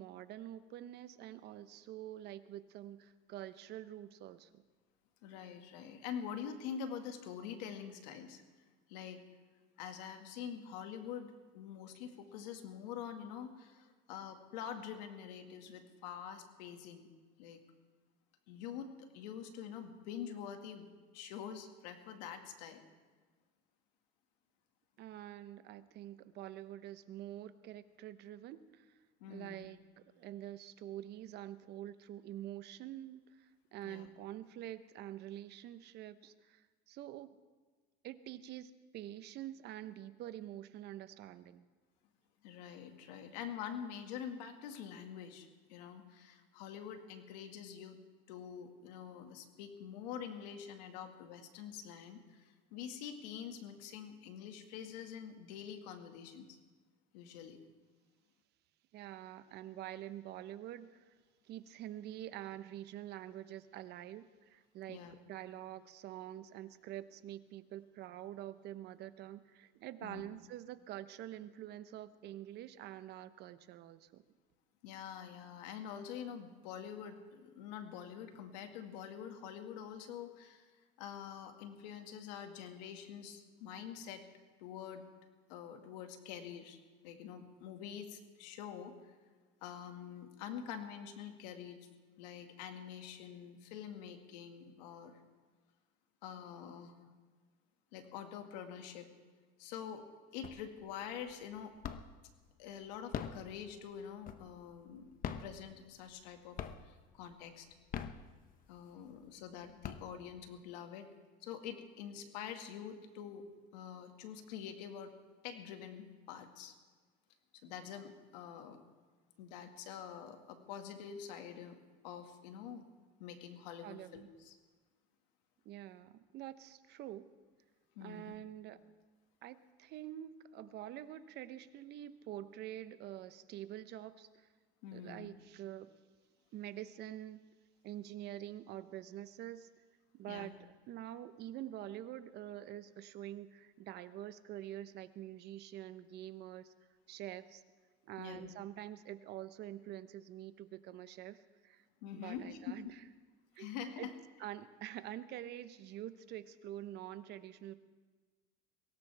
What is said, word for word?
modern openness and also like with some cultural roots also. Right, right. And what do you think about the storytelling styles? Like, as I have seen, Hollywood mostly focuses more on, you know, uh, plot driven narratives with fast pacing. Like, youth used to, you know, binge worthy shows prefer that style. And I think Bollywood is more character driven, Hmm. like, and the stories unfold through emotion Yeah. and conflicts and relationships. So it teaches patience and deeper emotional understanding. Right, right. And one major impact is language. You know, Hollywood encourages you to, you know, speak more English and adopt Western slang. We see teens mixing English phrases in daily conversations, usually. Yeah, and while in Bollywood keeps Hindi and regional languages alive, like Yeah. dialogues, songs, and scripts make people proud of their mother tongue. It Hmm. balances the cultural influence of English and our culture also. Yeah, yeah, and also you know Bollywood, not Bollywood compared to Bollywood, Hollywood also uh, influences our generation's mindset toward uh, towards career. Like you know, movies show um, unconventional careers like animation, filmmaking, or uh, like entrepreneurship. So it requires you know a lot of courage to you know um, present such type of context uh, so that the audience would love it. So it inspires youth to uh, choose creative or tech driven paths. So that's a uh, that's a, a positive side of you know making Hollywood Hollywood. films. Yeah, that's true. And I think uh, Bollywood traditionally portrayed uh, stable jobs like uh, medicine, engineering, or businesses. Yeah. But now, even Bollywood uh, is showing diverse careers like musician, gamers, chefs, and Yeah. sometimes it also influences me to become a chef, but I Mm-hmm. can't. It's un- encourage youth to explore non-traditional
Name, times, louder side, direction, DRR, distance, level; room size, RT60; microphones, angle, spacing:
voice 1, 0.0-4.6 25.0-29.0 29.3-37.4 38.0-41.6 58.9-61.1 61.4-65.0 65.3-74.2 123.8-124.3 125.6-127.3 128.0-128.9 129.4-134.5 134.9-135.9 136.5-137.5 137.8-139.7 140.1-146.7 147.1-147.6 148.0-151.8 152.1-152.9 153.6-153.7 154.0-154.1 154.4-157.7, right 12 dB, 55° right, 12 dB, 1.0 m, -47 dB
voice 2, 5.2-8.4 8.9-9.2 9.8-17.1 17.4-17.6 18.5-20.9 21.1-22.8 29.2-29.7 33.8-34.1 42.4-48.0 48.3-56.6 57.1-57.6 64.9-65.1 70.0-70.2 74.8-84.2 84.6-85.0 85.5-86.8 87.0-89.2 89.6-91.8 92.2-95.2 96.2-97.0 97.9-99.1 99.6-100.0 100.3-101.7 102.6-105.1 105.4-107.7 108.7-111.1 111.4-113.4 113.7-115.1 115.4-116.7 117.6-118.8 119.4-121.8 122.0-122.8 123.2-124.6 128.0-128.4 134.8-135.3 140.3-140.5 148.2-148.5 152.0-152.9 153.6-154.1, left 8 dB, 85° left, 5 dB, 2.0 m, -46 dB
sound 1, 100.4-100.9 101.3-102.3 102.9-104.7 105.1-106.3 106.6-107.1 107.7-108.8 109.3-109.4 109.6-110.5, left 8 dB, 40° left, 1.0 m, -43 dB
23.0 x 18.0 x 3.5 m, 1.4 s
supercardioid pair, 120°, 21 cm